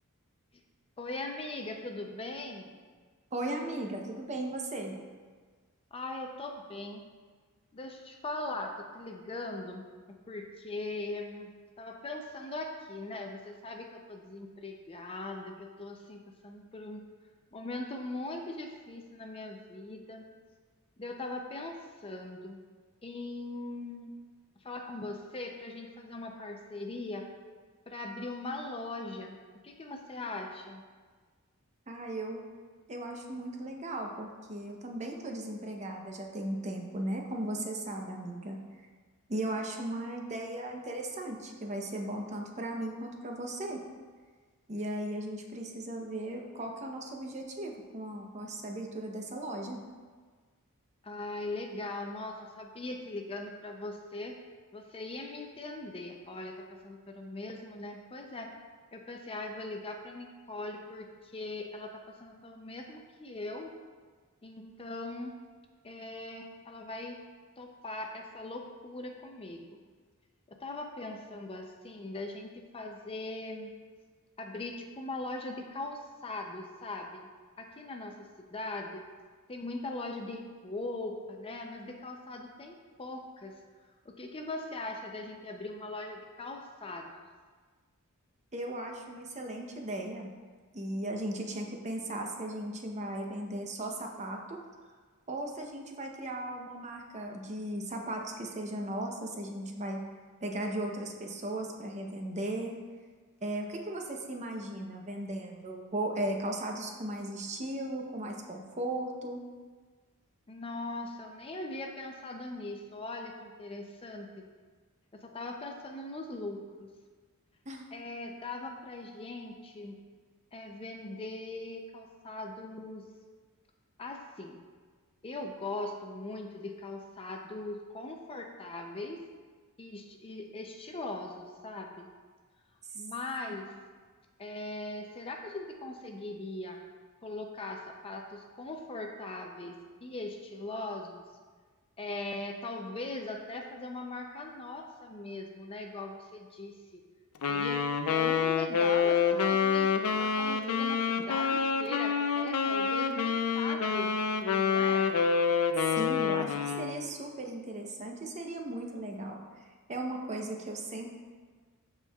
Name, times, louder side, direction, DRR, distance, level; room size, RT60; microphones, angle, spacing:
voice 1, 1.0-2.8 5.9-7.0 7.7-9.8 10.1-11.5 11.8-17.0 17.5-20.3 21.0-22.6 23.0-24.1 24.6-27.3 27.9-29.4 29.6-30.8 51.0-54.4 54.7-58.5 58.9-63.7 64.4-65.4 65.8-67.2 67.6-69.8 70.5-73.7 74.4-77.3 77.6-79.1 79.5-83.6 84.0-87.0 110.5-114.5 115.1-116.9 117.9-119.9 120.5-123.0 124.0-124.6 125.2-129.2 129.8-132.1 132.9-133.7 134.4-136.8 137.2-141.2 142.0-147.0 147.5-147.8 148.1-154.1 154.5-155.1, left 2 dB, 25° left, 3 dB, 0.5 m, -40 dB
voice 2, 3.3-5.0 31.9-32.4 32.9-38.6 39.3-43.8 44.7-49.8 88.5-90.3 90.7-94.6 95.3-100.0 100.4-102.7 103.4-109.4 117.7-117.9 133.5-133.6 155.8-159.4 159.9-161.1, right 1 dB, 30° right, 2 dB, 0.7 m, -37 dB
Wind instrument woodwind instrument, 147.4-157.0, left 6 dB, 75° left, 0.5 m, -27 dB
13.0 x 4.4 x 2.3 m, 1.5 s
head